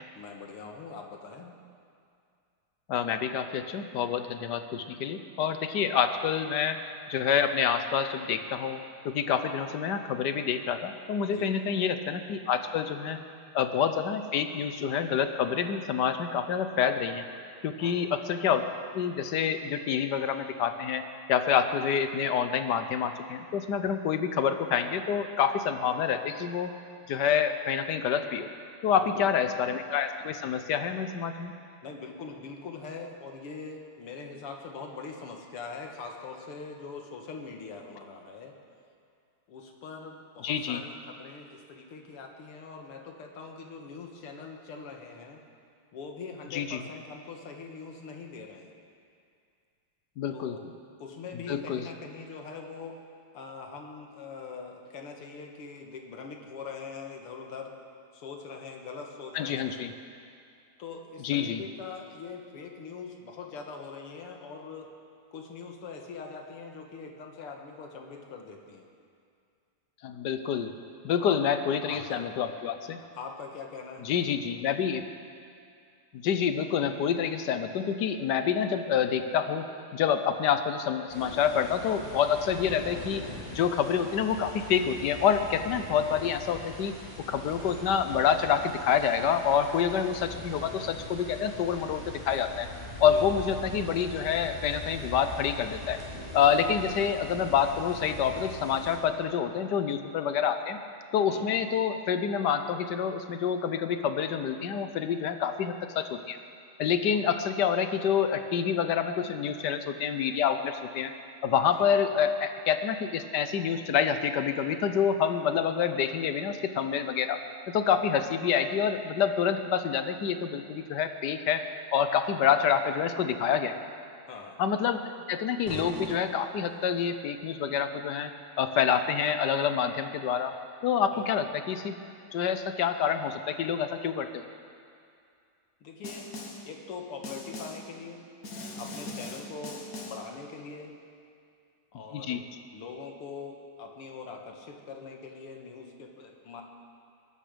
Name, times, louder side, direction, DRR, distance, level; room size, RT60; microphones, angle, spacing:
voice 1, 0.1-1.6 11.3-11.5 17.8-18.0 28.9-29.3 31.8-38.6 39.5-45.4 45.9-48.7 50.3-50.7 51.0-53.0 53.3-57.8 58.1-59.8 60.8-64.9 65.3-68.9 71.2-71.4 71.8-72.2 73.0-74.1 93.1-93.3 96.5-96.8 101.3-101.6 111.8-111.9 117.9-118.1 124.3-124.6 131.1-131.3 135.8-138.2 138.7-140.9 141.9-142.4 142.7-146.6, left 5 dB, 90° left, 3 dB, 2.4 m, -42 dB
voice 2, 2.9-6.8 7.1-13.2 13.5-17.2 17.6-18.6 18.9-26.7 27.1-28.5 28.8-31.5 40.4-40.8 46.5-46.8 50.2-50.6 51.5-51.8 59.3-59.9 61.2-61.6 70.0-70.7 71.0-73.0 74.0-75.0 76.1-79.7 79.9-83.2 83.5-86.9 87.3-92.7 93.0-96.0 96.3-100.8 101.1-106.4 106.8-111.1 111.4-117.4 117.7-121.6 121.9-123.8 124.6-128.3 128.6-130.5 130.8-132.0 132.3-134.4 142.1-142.4, left 8 dB, 60° left, 9 dB, 1.2 m, -27 dB
sound 1, 81.1-99.0, left 1 dB, 15° left, 4.0 m, -42 dB
sound 2, 125.6-127.1, right 2 dB, 35° right, 0.3 m, -42 dB
Snare drum, 136.0-136.7 137.2-137.9 138.4-140.3, left 2 dB, 45° left, 1.6 m, -41 dB
21.5 x 12.0 x 5.1 m, 2.4 s
omnidirectional pair, 2.4 m